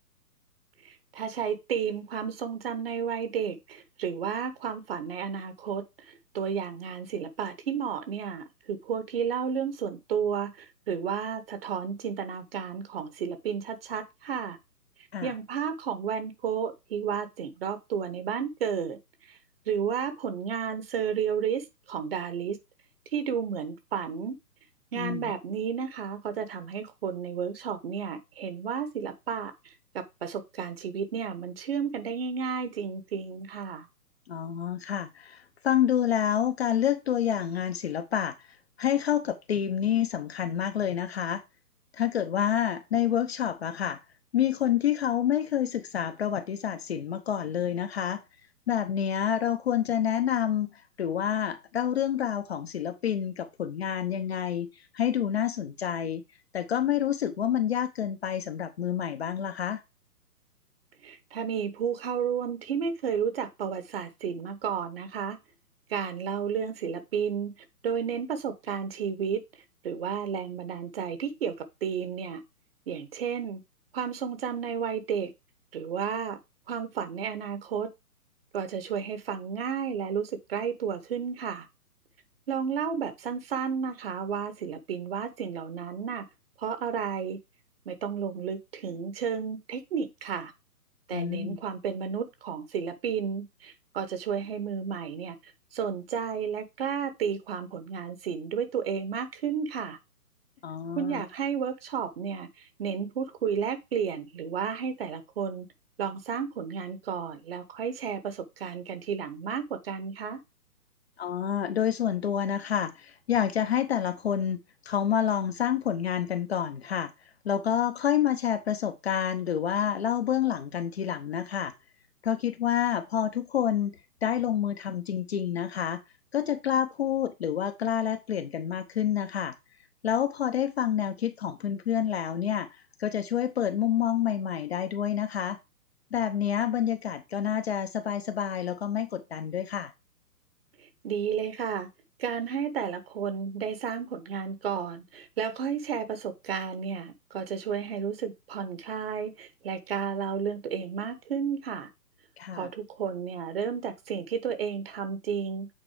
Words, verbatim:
ถ้าใช้ธีมความทรงจำในวัยเด็กหรือว่าความฝันในอนาคตตัวอย่างงานศิลปะที่เหมาะเนี่ยคือพวกที่เล่าเรื่องส่วนตัวหรือว่าสะท้อนจินตนาการของศิลปินชัดๆค่ะอย่างค่ะภาพของแวนโกะที่วาดสิ่งรอบตัวในบ้านเกิดหรือว่าผลงานเซอร์เรียลลิสต์ของดาลิสที่ดูเหมือนฝันงานอืมแบบนี้นะคะก็จะทำให้คนในเวิร์กช็อปเนี่ยเห็นว่าศิลปะกับประสบการณ์ชีวิตเนี่ยมันเชื่อมกันได้ง่ายๆจริงๆค่ะ อ๋อค่ะฟังดูแล้วการเลือกตัวอย่างงานศิลปะให้เข้ากับธีมนี่สำคัญมากเลยนะคะถ้าเกิดว่าในเวิร์กช็อปอะค่ะมีคนที่เขาไม่เคยศึกษาประวัติศาสตร์ศิลป์มาก่อนเลยนะคะแบบเนี้ยเราควรจะแนะนำหรือว่าเล่าเรื่องราวของศิลปินกับผลงานยังไงให้ดูน่าสนใจแต่ก็ไม่รู้สึกว่ามันยากเกินไปสำหรับมือใหม่บ้างล่ะคะถ้ามีผู้เข้าร่วมที่ไม่เคยรู้จักประวัติศาสตร์ศิลป์มาก่อนนะคะ การเล่าเรื่องศิลปินโดยเน้นประสบการณ์ชีวิตหรือว่าแรงบันดาลใจที่เกี่ยวกับธีมเนี่ยอย่างเช่นความทรงจำในวัยเด็กหรือว่าความฝันในอนาคตก็จะช่วยให้ฟังง่ายและรู้สึกใกล้ตัวขึ้นค่ะ ลองเล่าแบบสั้นๆนะคะว่าศิลปินวาดสิ่งเหล่านั้นน่ะเพราะอะไรไม่ต้องลงลึกถึงเชิงเทคนิคค่ะแต่อืม เน้นความเป็นมนุษย์ของศิลปินก็จะช่วยให้มือใหม่เนี่ยสนใจและกล้าตีความผลงานศิลป์ด้วยตัวเองมากขึ้นค่ะอ๋อคุณอยากให้เวิร์กช็อปเนี่ยเน้นพูดคุยแลกเปลี่ยนหรือว่าให้แต่ละคนลองสร้างผลงานก่อนแล้วค่อยแชร์ประสบการณ์กันทีหลังมากกว่ากันคะ อ๋อโดยส่วนตัวนะคะอยากจะให้แต่ละคนเขามาลองสร้างผลงานกันก่อนค่ะแล้วก็ค่อยมาแชร์ประสบการณ์หรือว่าเล่าเบื้องหลังกันทีหลังนะคะเพราะคิดว่าพอทุกคนได้ลงมือทำจริงๆนะคะก็จะกล้าพูดหรือว่ากล้าแลกเปลี่ยนกันมากขึ้นนะคะแล้วพอได้ฟังแนวคิดของเพื่อนๆแล้วเนี่ยก็จะช่วยเปิดมุมมองใหม่ๆได้ด้วยนะคะแบบเนี้ยบรรยากาศก็น่าจะสบายๆแล้วก็ไม่กดดันด้วยค่ะดีเลยค่ะ การให้แต่ละคนได้สร้างผลงานก่อนแล้วค่อยแชร์ประสบการณ์เนี่ยก็จะช่วยให้รู้สึกผ่อนคลายและกล้าเล่าเรื่องตัวเองมากขึ้นค่ะพค่ะ อทุกคนเนี่ยเริ่มจากสิ่งที่ตัวเองทำจริง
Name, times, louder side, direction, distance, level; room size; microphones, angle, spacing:
voice 1, 0.8-14.6 15.2-19.4 19.7-22.6 23.1-24.4 24.9-33.9 61.0-65.4 65.9-69.4 69.8-71.5 71.8-72.4 72.9-73.6 73.9-75.3 75.7-76.4 76.7-77.9 78.5-81.7 82.5-86.2 86.6-87.4 87.8-90.5 91.1-100.0 100.9-105.7 106.0-110.4 140.8-141.9 142.2-151.9 152.5-155.7, right 7 dB, 40° right, 1.2 m, -32 dB
voice 2, 25.0-25.3 34.3-38.3 38.8-41.4 41.9-44.0 44.3-48.2 48.7-50.7 51.0-54.7 54.9-56.2 56.5-59.8 91.1-91.6 100.6-101.2 111.2-114.6 114.8-117.1 117.4-121.7 122.2-126.0 126.3-129.6 130.0-132.7 133.0-135.6 136.1-139.9 152.4-152.7, left 9 dB, 40° left, 0.9 m, -28 dB
8.8 x 4.1 x 4.8 m
figure-of-eight pair, 140°, 47 cm